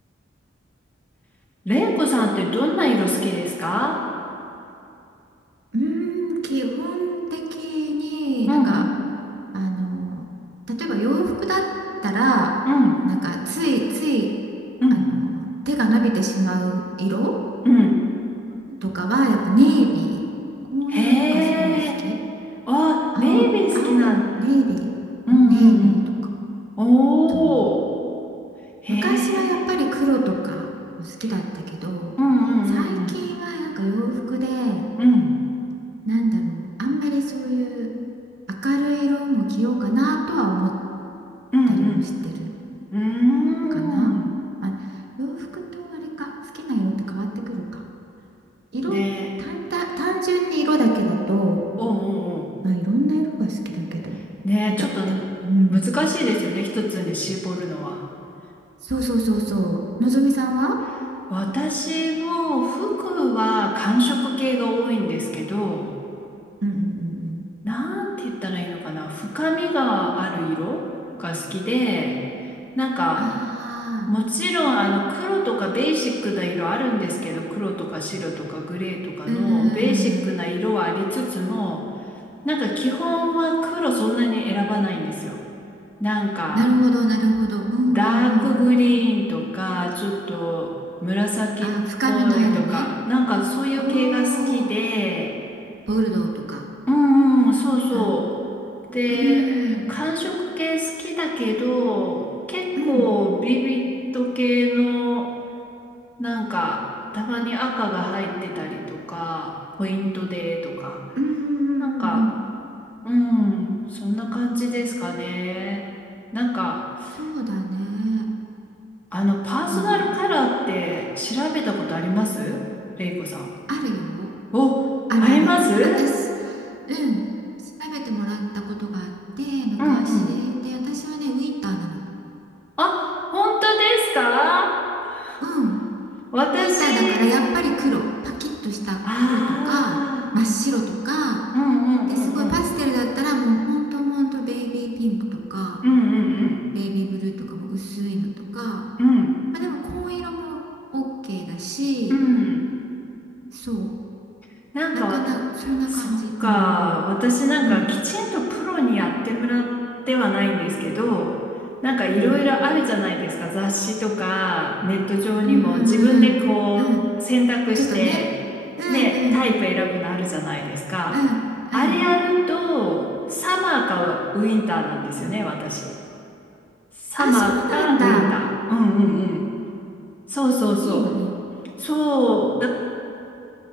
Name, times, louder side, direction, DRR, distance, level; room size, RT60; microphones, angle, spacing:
voice 1, 1.6-4.0 8.5-8.9 12.6-13.0 14.8-15.1 17.6-18.1 20.9-22.0 22.7-24.3 25.3-26.0 26.8-27.8 28.8-29.5 32.2-33.1 35.0-35.4 41.5-42.1 42.9-44.3 48.9-49.3 51.8-52.5 54.4-55.2 55.7-58.0 61.3-65.9 67.6-70.8 71.1-72.2 72.8-73.3 74.1-81.8 82.4-85.4 86.0-86.6 87.9-90.7 91.0-91.8 92.1-95.3 96.9-98.3 98.9-99.4 99.9-105.3 106.2-106.8 107.1-109.5 109.8-111.0 111.8-112.2 113.0-115.9 116.3-117.2 119.1-122.6 123.0-123.5 124.5-124.9 125.2-126.0 129.8-130.3 132.8-134.7 135.0-135.4 136.3-137.2 139.0-140.3 141.5-142.6 145.8-146.7 149.0-149.3 152.1-152.7 154.7-155.4 155.9-156.1 156.4-159.7 160.1-161.3 161.8-166.9 167.3-168.3 168.9-171.2 171.7-175.9 177.1-179.4 180.3-181.1 181.8-182.7, equal, 10° left, -1 dB, 1.0 m, -22 dB
voice 2, 5.7-8.8 9.5-10.3 10.7-11.7 12.0-12.5 13.0-14.3 14.9-17.4 18.7-20.2 20.7-22.2 23.1-23.5 23.7-25.0 25.3-26.0 27.3-27.6 28.9-30.7 31.0-32.1 32.7-34.9 36.1-37.9 38.5-40.8 41.7-42.5 43.7-44.1 44.6-47.8 48.7-49.1 49.4-51.7 52.6-54.2 54.8-55.9 58.8-60.8 66.6-67.5 73.2-74.1 79.3-80.3 86.5-88.6 91.6-92.9 93.8-94.7 95.9-96.7 97.9-98.2 99.1-99.9 102.8-103.1 111.2-112.4 117.1-118.3 119.7-120.2 123.7-124.3 125.1-125.5 125.8-126.1 126.5-127.3 127.8-132.0 135.4-135.8 136.5-140.0 140.3-141.4 142.1-145.8 146.7-148.9 149.5-150.6 150.9-152.2 153.5-153.9 154.9-157.0 157.6-157.9 162.1-162.4 165.4-166.3 166.8-167.1 167.7-168.2 168.8-169.5 171.1-171.4 171.7-172.0 177.2-178.3 180.8-181.4, right 1 dB, 65° right, 2 dB, 0.9 m, -23 dB
18.5 x 9.3 x 2.2 m, 2.7 s
head